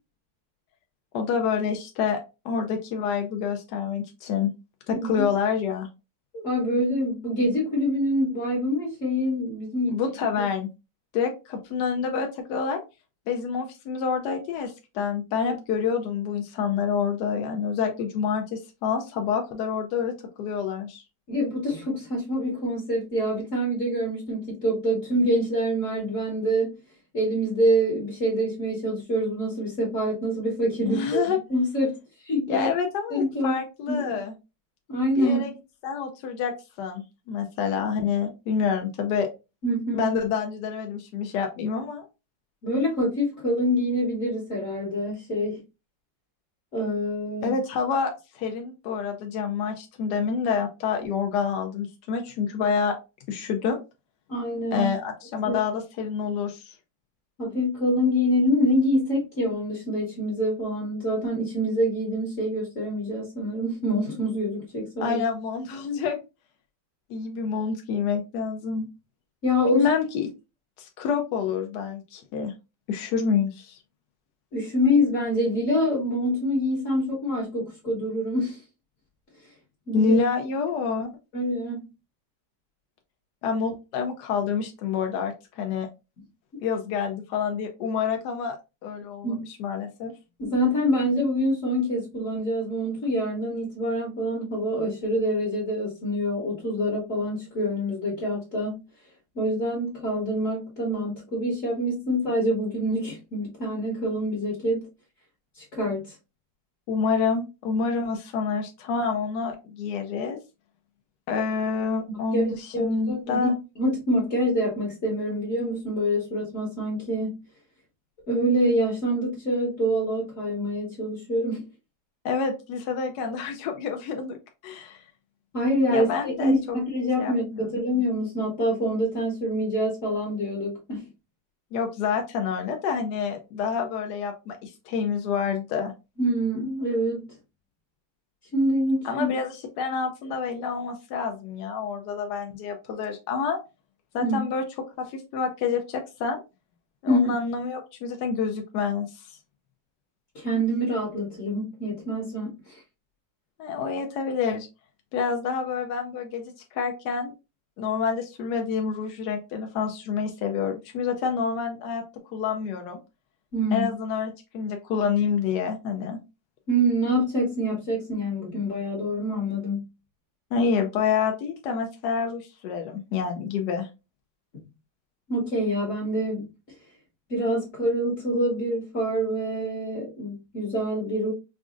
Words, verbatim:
O da böyle, işte, oradaki vibe'ı göstermek için Hı hı. takılıyorlar ya. A, böyle, bu gece kulübünün vibe'ı mı şeyin bizim Bu gittiğimiz yer tavern. Direkt kapının önünde böyle takılıyorlar. Bizim ofisimiz oradaydı ya eskiden. Ben hep görüyordum bu insanları orada yani özellikle cumartesi falan sabaha kadar orada öyle takılıyorlar. Ya, bu da çok saçma bir konsept ya. Bir tane video görmüştüm TikTok'ta. Tüm gençler merdivende, elimizde bir şeyler içmeye çalışıyoruz. Bu nasıl bir sefalet, nasıl bir fakirlik diye bir konsept. Ya evet ama Gerçekten çok farklı. Bir yere Aynen. gitsen oturacaksın mesela hani bilmiyorum tabii Hı hı. ben de daha önce denemedim şimdi şey yapmayayım ama Böyle hafif kalın giyinebiliriz herhalde şey. Eee evet hava serin bu arada camımı açtım demin de hatta yorgan aldım üstüme çünkü bayağı üşüdüm. Ee, aynen. akşama daha da serin olur. Hafif kalın giyinelim. Ne giysek ki onun dışında içimize falan. Zaten içimize giydiğimiz şeyi gösteremeyeceğiz sanırım. Montumuz gözükecek sadece. Aynen mont olacak. İyi bir mont giymek lazım. Ya o Bilmem ki crop olur belki. Üşür müyüz? üşümeyiz bence. Lila montumu giysem çok mu aşk kokuşko dururum? Lila Lila yo. öyle. Ben montlarımı kaldırmıştım bu arada artık hani yaz geldi falan diye umarak ama öyle olmamış maalesef. Zaten bence bugün son kez kullanacağız montu. Yarından itibaren falan hava aşırı derecede ısınıyor. otuzlara falan çıkıyor önümüzdeki hafta. O yüzden kaldırmak da mantıklı bir iş yapmışsın. Sadece bugünlük bir tane kalın bir ceket çıkart. Umarım, umarım ısınır. Tamam onu giyeriz. Ee, Makyaj onun yapıyorsak dışında gideyim. Artık makyaj da yapmak istemiyorum biliyor musun? Böyle suratıma sanki öyle yaşlandıkça doğala kaymaya çalışıyorum. evet lisedeyken daha çok yapıyorduk. Hayır ya Ya ben eskiden de hiç çok makyaj şey yapmıyorduk yapmıyorum. hatırlamıyor musun? Hatta fondöten sürmeyeceğiz falan diyorduk. Yok zaten öyle de hani daha böyle yapma isteğimiz vardı. Hmm, evet. Şimdi hiç Ama biraz ışıkların altında belli olması lazım ya. Orada da bence yapılır. Ama Hmm, zaten böyle çok hafif bir makyaj yapacaksan onun hmm. anlamı yok. Çünkü zaten gözükmez. Kendimi rahatlatırım. Yetmez mi? E, o yetebilir. Biraz daha böyle ben böyle gece çıkarken normalde sürmediğim ruj renklerini falan sürmeyi seviyorum. Çünkü zaten normal hayatta kullanmıyorum. En Hmm. azından öyle çıkınca kullanayım diye hani. Hmm, ne yapacaksın yapacaksın yani bugün bayağı doğru mu anladım? Hayır bayağı değil de mesela ruj sürerim yani gibi. Okey ya ben de biraz parıltılı bir far ve güzel bir ruj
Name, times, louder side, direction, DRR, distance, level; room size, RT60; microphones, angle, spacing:
voice 1, 1.1-2.2 2.4-4.5 4.9-5.9 9.9-10.7 11.1-12.8 13.3-21.0 30.9-31.4 32.5-34.3 35.2-35.5 35.8-39.3 39.9-42.1 47.4-52.9 53.3-53.8 54.7-56.7 65.0-66.2 67.1-68.9 69.7-70.3 70.8-72.5 72.9-73.8 79.9-81.1 83.4-85.9 86.6-90.1 106.9-110.4 111.3-113.5 122.2-124.4 124.6-125.0 125.9-126.8 127.2-127.7 131.7-135.9 139.0-143.6 144.1-144.6 145.0-146.4 147.0-149.3 153.6-154.7 155.1-157.3 157.8-162.0 162.3-163.0 163.7-166.2 170.5-173.9, left 6 dB, 70° left, 3 dB, 1.1 m, -28 dB
voice 2, 4.9-5.3 6.3-10.0 21.3-26.7 27.1-31.2 31.5-31.9 32.2-32.7 33.1-33.6 33.9-34.2 34.9-35.4 39.6-40.1 42.6-45.6 46.7-47.5 54.3-54.9 55.5-55.6 57.4-65.2 69.4-69.8 74.5-78.6 79.9-80.1 81.3-81.8 89.2-89.4 90.4-98.7 99.3-104.8 105.6-106.1 112.1-113.5 113.8-117.4 118.3-121.6 125.5-131.1 136.2-137.3 138.5-139.3 144.2-144.4 147.1-147.3 150.3-152.8 163.5-163.9 166.7-169.8 175.3-176.5 177.3-181.3, equal, 50° left, -3 dB, 1.4 m, -26 dB
5.0 x 2.4 x 2.4 m, 0.27 s
omnidirectional pair, 2.0 m